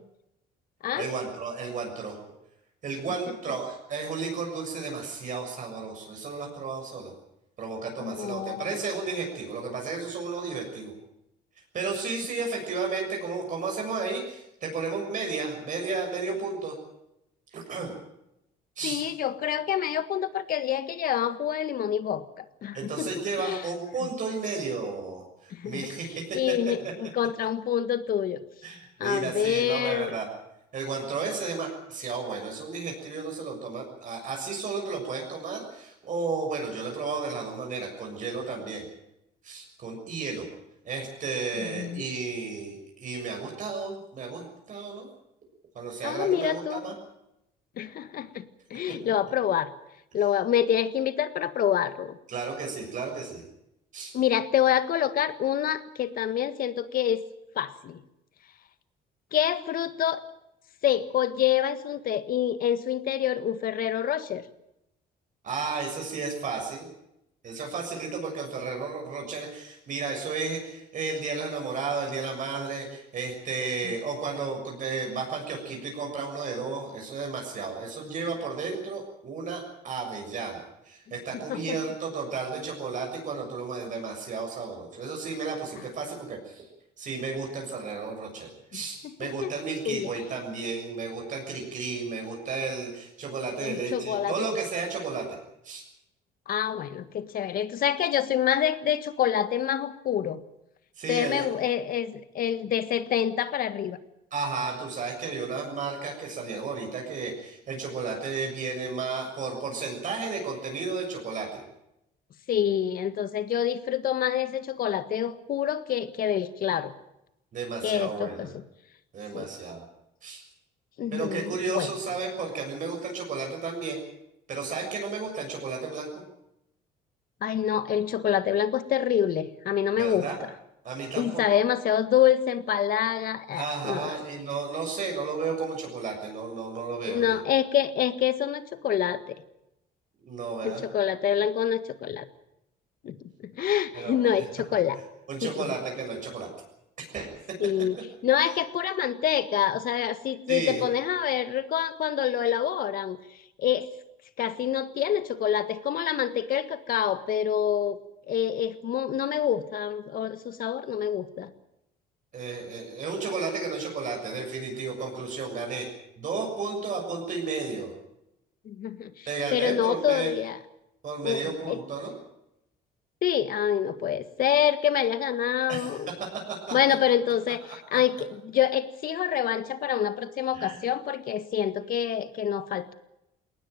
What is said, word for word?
¿Ah? El guantro, el guantro. El guantro es un licor dulce demasiado sabroso. Eso no lo has probado solo. Provoca tomárselo. ¿Te No. parece? Es un digestivo. Lo que pasa es que esos son unos digestivos. Pero sí, sí, efectivamente, ¿cómo, cómo hacemos ahí? Te ponemos media, media, medio punto. Sí, yo creo que medio punto porque dije que llevaban jugo de limón y vodka. Entonces lleva un punto y medio. Y Mi- contra un punto tuyo. A Mira, sí, no, de ver. verdad. El guantro ese es demasiado bueno. Es un digestivo, no se lo toma. a- Así solo te lo puedes tomar. O bueno, yo lo he probado de las dos maneras, con hielo también. Con hielo. Este, Mm. y, y me ha gustado, me ha gustado, ¿no? Cuando sea Ah, grande me mira gusta tú. más. Lo voy a probar. Lo voy a- Me tienes que invitar para probarlo. Claro que sí, claro que sí. Mira, te voy a colocar una que también siento que es fácil. ¿Qué fruto seco lleva en su, inte- in- en su interior un Ferrero Rocher? Ah, eso sí es fácil. Eso es facilito porque el Ferrero Ro- Rocher, mira, eso es el día del enamorado, el día de la madre, este, o cuando te vas para el kiosquito y compras uno de dos, eso es demasiado. Eso lleva por dentro una avellana. Está cubierto total de chocolate y cuando tú lo mueves, demasiado sabroso. Eso sí me la pusiste fácil porque sí me gusta el Ferrero Rocher. Me gusta el Milky Sí, Way también, me gusta el Cri-Cri, me gusta el chocolate de el leche, todo lo chocolate. que sea chocolate. Ah, bueno, qué chévere. Tú sabes que yo soy más de, de chocolate más oscuro. Sí, Entonces me, gu- el, eh, es el de setenta para arriba. ajá, tú sabes que hay unas marcas que salieron ahorita que el chocolate viene más por porcentaje de contenido de chocolate. Sí, entonces yo disfruto más de ese chocolate oscuro que, que del claro, que Demasiado estos que bueno, son. Sí. demasiado. Pero qué Ujú. curioso, Bueno, ¿sabes? Porque a mí me gusta el chocolate también, pero ¿sabes que no me gusta el chocolate blanco? ay no, el chocolate blanco es terrible. A mí no me gusta. ¿Verdad? A mí Y sabe tampoco. demasiado dulce, empalaga. Ah, no, no, Ajá, no. y no, no sé, no lo veo como chocolate, no, no, no lo veo No, yo. es que, es que eso no es chocolate. No, El ¿verdad? chocolate blanco no es chocolate. Pero No es chocolate. un chocolate que no es chocolate. Sí, no es que es pura manteca, o sea, si, si te pones Sí, a ver cu- cuando lo elaboran, es casi no tiene chocolate, es como la manteca del cacao, pero eh, es, mu- no me gusta, o su sabor no me gusta. eh, eh, es un chocolate que no es chocolate, definitivo, conclusión, gané. Dos puntos a punto y medio. Te Pero gané no por, me- todavía. por medio uh, eh, punto, ¿no? sí, ay, no puede ser que me hayas ganado. Bueno, pero entonces hay que- yo exijo revancha para una próxima ocasión porque siento que, que nos faltó.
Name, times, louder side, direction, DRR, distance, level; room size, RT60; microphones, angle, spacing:
voice 1, 1.0-2.2 2.8-7.1 7.6-10.9 11.7-16.7 17.5-17.9 18.8-19.0 22.7-26.4 26.7-26.9 28.6-30.3 30.7-38.8 39.4-40.5 40.8-45.1 45.8-46.9 52.3-53.4 53.9-54.1 65.4-66.9 67.4-86.6 87.0-95.3 95.6-95.8 101.0-101.5 104.3-111.6 117.5-118.5 119.1-119.8 120.2-120.4 121.1-124.0 124.5-126.1 130.0-130.4 130.8-131.4 133.6-137.4 140.2-140.8 143.9-144.4 145.3-146.5 147.0-147.3 150.5-150.8 162.3-165.9 166.2-167.9 169.3-170.3 171.0-172.1 175.7-176.1 176.5-176.7 180.5-180.8, right 4 dB, 50° right, 1 dB, 7.0 m, -33 dB
voice 2, 8.0-8.6 18.8-23.6 25.5-25.9 26.3-28.4 29.0-30.1 41.6-42.0 46.0-46.9 47.8-49.7 50.1-52.2 54.1-57.2 57.5-58.0 59.3-60.2 60.8-64.4 73.8-73.9 81.5-81.7 88.7-89.5 89.8-90.1 93.6-94.5 96.5-100.4 101.1-104.0 112.5-116.9 117.8-118.5 119.3-119.5 121.0-121.9 127.4-130.3 131.2-134.1 137.1-139.3 140.6-142.3 143.0-143.2 143.6-145.0 145.4-145.7 147.6-148.0 148.2-153.2 153.6-153.9 154.4-158.0 158.3-161.5 168.6-169.3 169.5-170.6 171.2-171.8 173.2-176.1 176.7-182.9, left 10 dB, 60° left, 13 dB, 1.7 m, -27 dB
20.5 x 19.0 x 9.2 m, 0.83 s
cardioid pair, 110°, 17 cm